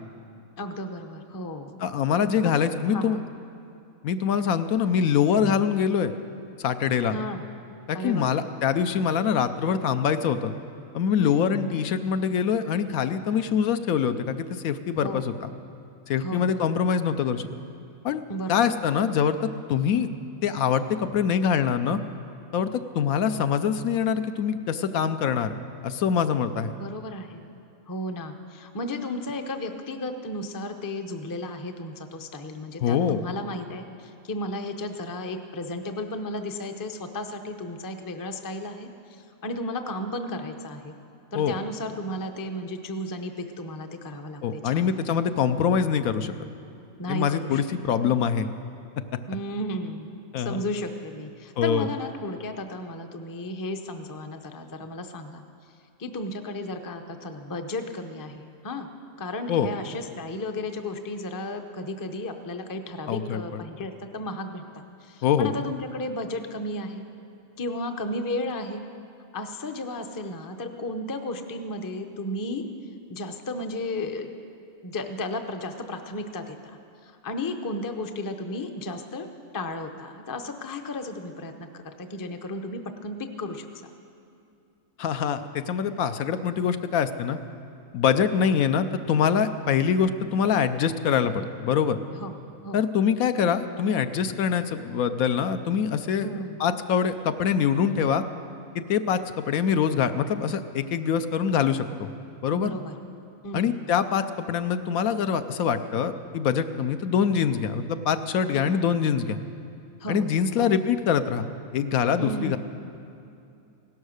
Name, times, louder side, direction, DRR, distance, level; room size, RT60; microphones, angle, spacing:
voice 1, 0.6-1.8 2.4-2.5 2.9-3.3 7.1-7.4 7.9-8.5 11.2-11.5 15.0-15.3 16.2-16.5 18.3-18.7 26.8-27.5 27.9-40.9 41.3-44.9 47.0-47.6 49.3-50.1 50.4-55.4 56.0-58.9 59.2-64.6 65.0-67.0 67.6-68.8 69.3-72.6 73.1-74.4 74.8-79.3 79.5-83.8 92.1-92.4 92.6-92.8 96.2-96.6 102.5-102.9 103.4-103.7 108.5-108.8 110.0-110.3 110.6-110.7 112.2-112.6, left 1 dB, 25° left, 6 dB, 0.5 m, -34 dB
voice 2, 1.8-3.2 4.0-6.1 6.6-7.2 7.9-10.5 10.9-15.5 16.1-17.5 18.0-18.2 18.5-19.4 19.7-20.1 20.4-22.0 22.5-25.6 25.8-26.7 32.8-33.2 41.3-41.5 44.4-46.3 47.1-48.5 50.3-50.6 51.6-51.9 59.5-59.7 63.1-63.6 65.2-65.5 85.0-87.4 87.9-92.0 92.7-96.3 96.6-98.2 98.7-102.1 102.4-102.7 103.5-109.4 110.1-111.5 111.7-112.6, left 7 dB, 75° left, 9 dB, 1.1 m, -24 dB
17.0 x 12.0 x 6.4 m, 2.6 s
omnidirectional pair, 1.5 m